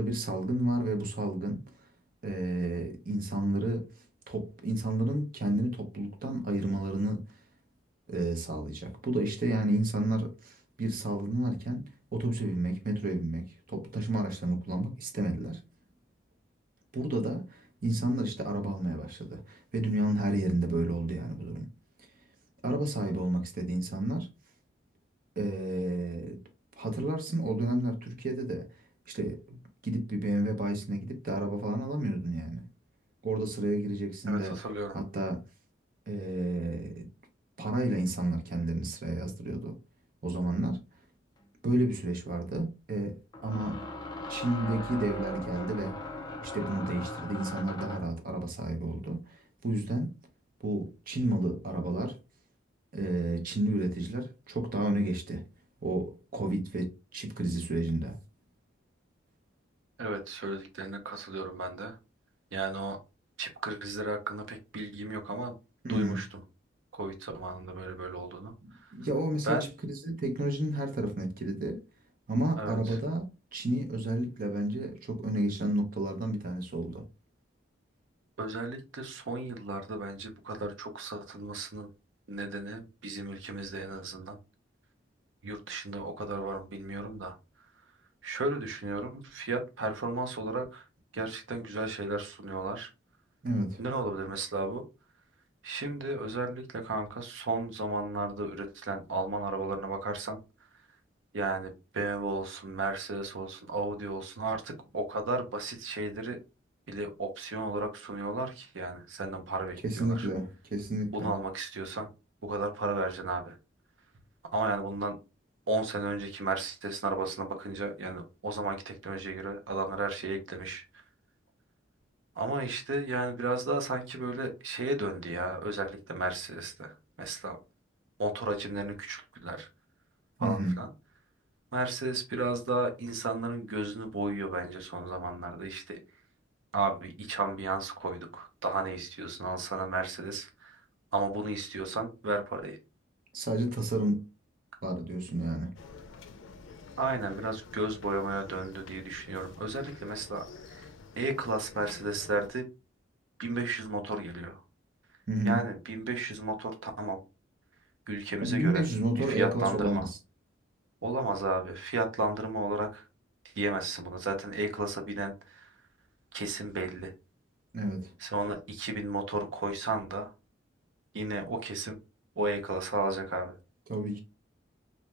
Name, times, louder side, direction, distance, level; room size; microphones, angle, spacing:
voice 1, 0.0-1.6 2.2-3.9 4.3-7.2 8.1-11.8 12.1-15.6 16.9-21.7 22.6-24.3 25.4-26.4 26.8-28.7 29.1-29.6 29.8-32.6 33.2-34.6 34.9-35.4 36.1-37.1 37.6-39.8 40.2-40.8 41.6-43.9 44.3-46.0 46.4-50.2 50.6-52.2 52.9-55.4 55.8-58.2 65.8-66.2 68.9-69.6 69.8-71.8 72.3-77.0 93.4-93.8 109.8-111.3 130.4-130.7 143.3-144.2 144.8-145.7 155.3-155.6 158.4-160.0 167.7-168.1 173.9-174.2, right 1 dB, 50° right, 0.7 m, -31 dB
voice 2, 34.3-34.9 60.0-62.0 62.5-63.0 63.4-65.5 65.9-66.3 66.9-68.5 68.8-68.9 69.4-69.7 72.6-73.0 78.4-81.9 82.3-84.4 85.4-87.3 88.2-90.8 91.1-92.9 93.8-94.8 95.6-100.4 101.3-106.4 106.9-110.3 111.1-112.1 112.4-113.6 114.5-115.2 115.7-121.0 122.4-127.6 128.2-129.7 130.4-130.9 131.7-136.0 136.7-140.8 141.1-142.8 147.0-150.8 151.2-152.6 153.4-154.6 155.4-157.2 158.1-158.9 159.3-160.1 161.0-163.1 163.6-165.7 166.3-167.1 168.2-170.3 171.1-172.0 172.4-173.5, right 3 dB, 85° right, 0.6 m, -34 dB
sound 1, 41.4-41.5 43.3-48.2, left 1 dB, 20° left, 0.4 m, -39 dB
sound 2, 145.8-152.5, left 4 dB, 90° left, 0.4 m, -49 dB
2.6 x 2.1 x 3.0 m
head